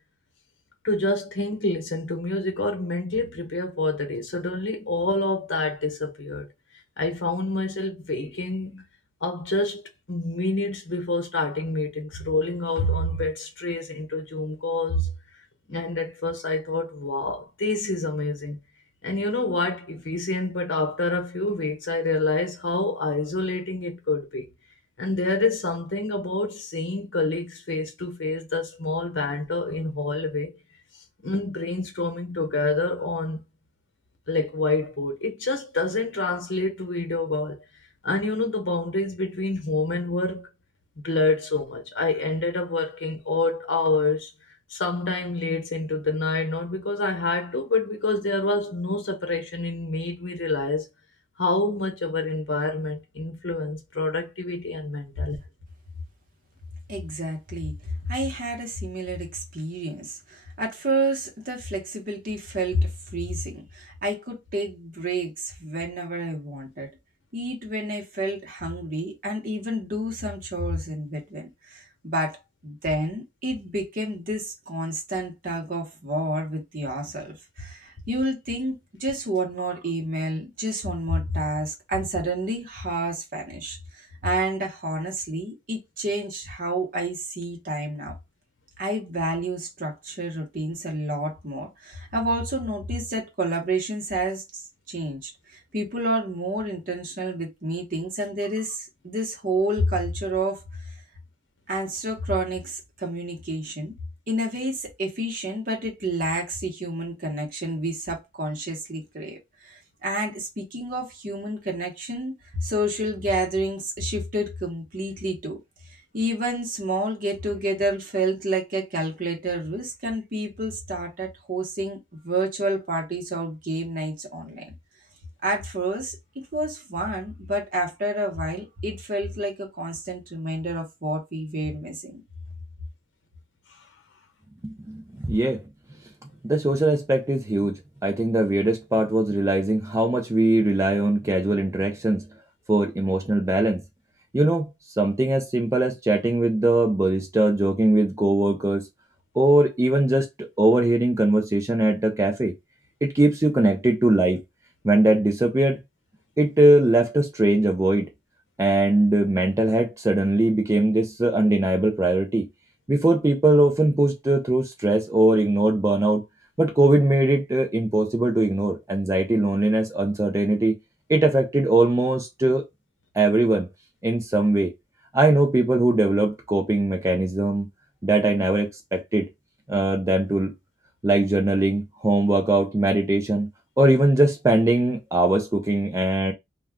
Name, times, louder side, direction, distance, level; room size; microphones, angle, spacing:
voice 1, 0.8-6.5 7.0-8.9 9.2-9.8 10.1-15.1 15.7-18.6 19.0-24.5 25.0-30.5 31.2-33.4 34.3-37.6 38.0-40.5 41.0-44.3 44.7-50.8 51.4-55.4, left 2 dB, 80° left, 0.9 m, -27 dB
voice 2, 56.9-57.7 58.1-66.9 67.3-88.2 88.8-100.6 101.7-103.9 104.3-115.6 116.1-124.7 125.4-132.2, right 1 dB, 45° right, 0.9 m, -29 dB
voice 3, 134.6-135.0 135.3-135.6 136.4-142.2 142.7-143.8 144.3-144.7 145.0-148.9 149.4-152.5 153.0-154.4 154.8-155.8 156.4-158.1 158.6-162.5 162.9-166.2 166.6-170.7 171.1-172.6 173.2-173.7 174.0-174.7 175.1-177.7 178.0-179.3 179.7-180.5 181.0-183.5 183.8-186.3, right 2 dB, 15° right, 0.3 m, -21 dB
2.3 x 2.2 x 3.4 m
head